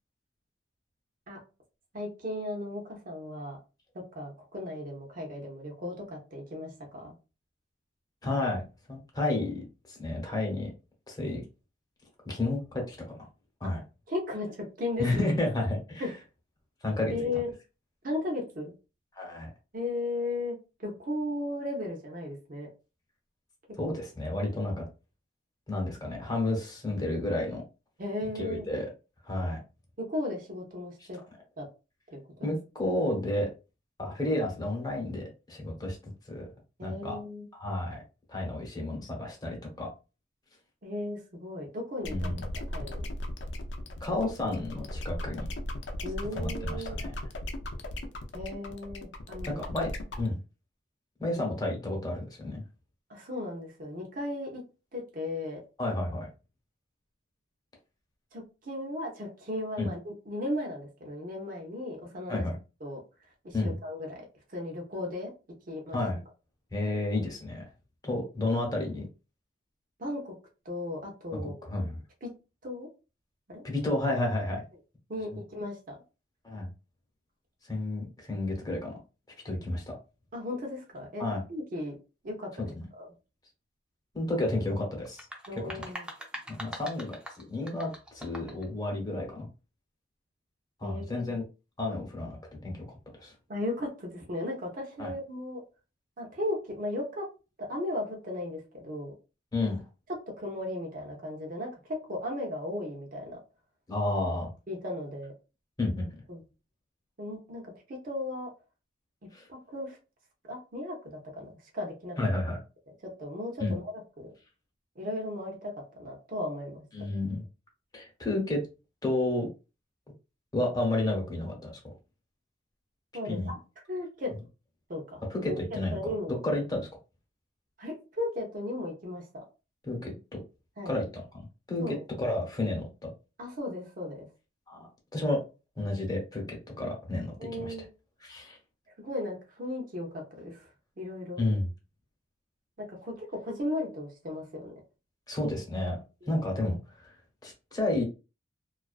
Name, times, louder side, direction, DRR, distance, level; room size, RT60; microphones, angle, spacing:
voice 1, 1.9-3.6 4.1-7.1 13.6-13.7 14.1-15.2 16.0-16.1 17.1-17.5 18.0-18.7 19.7-22.7 28.0-28.7 30.0-31.2 31.6-31.7 32.1-32.2 36.8-37.5 40.8-42.3 42.7-43.0 46.0-47.0 48.3-49.6 53.1-54.6 54.9-55.6 58.3-62.5 62.8-63.0 63.4-64.2 64.5-65.3 65.7-66.0 70.0-70.3 70.6-71.5 72.2-72.3 72.6-72.9 73.5-73.6 75.1-75.9 80.3-81.2 81.5-82.0 82.2-82.6 83.0-83.1 85.5-86.1 90.8-91.3 93.5-95.6 96.2-97.3 97.6-99.1 100.4-103.4 104.7-105.3 106.3-106.4 107.2-108.5 109.5-110.0 110.4-112.2 113.0-114.3 115.0-116.8 123.1-123.6 123.9-124.3 124.9-125.2 125.5-125.6 125.9-126.4 127.8-129.4 130.8-130.9 131.8-132.3 133.4-134.3 137.4-137.9 139.0-140.7 141.0-141.4 142.8-144.7 146.2-146.5, left 1 dB, 50° right, 0 dB, 0.7 m, -36 dB
voice 2, 8.2-8.6 8.9-9.5 9.9-10.7 11.1-11.4 12.2-13.0 13.6-13.8 15.0-16.1 16.8-17.1 19.2-19.5 23.8-24.8 25.7-27.6 28.4-28.9 29.2-29.6 32.4-33.5 34.0-36.0 36.3-36.5 36.8-37.2 37.6-38.0 38.3-39.9 42.1-42.5 44.0-45.4 46.3-47.1 49.4-49.9 50.2-50.4 51.2-52.6 55.8-56.3 59.8-59.9 62.3-62.6 63.5-63.7 65.9-66.2 66.7-67.6 68.0-69.1 71.3-72.0 73.6-74.6 75.3-75.4 76.4-76.7 77.7-78.9 79.4-80.0 81.2-81.4 82.6-82.8 84.1-85.3 86.5-87.2 87.5-89.5 90.8-91.4 91.8-92.7 93.2-93.3 95.0-95.1 99.5-99.8 103.9-104.5 105.8-106.0 109.3-109.5 112.2-112.6 113.6-113.7 116.9-117.4 117.9-118.6 119.0-119.5 120.5-121.7 123.2-123.5 125.3-126.0 126.3-126.9 129.8-130.1 130.8-131.2 131.7-133.1 134.7-135.4 135.8-136.4 136.8-137.7 138.2-138.6 141.4-141.7 145.3-146.0 146.3-147.1 147.4-148.0, left 2 dB, 20° left, 0 dB, 0.8 m, -31 dB
sound 1, 42.0-50.3, left 1 dB, 85° left, 0.5 m, -37 dB
sound 2, 85.0-88.7, right 1 dB, 5° right, 0.5 m, -43 dB
2.3 x 2.2 x 2.4 m, 0.31 s
head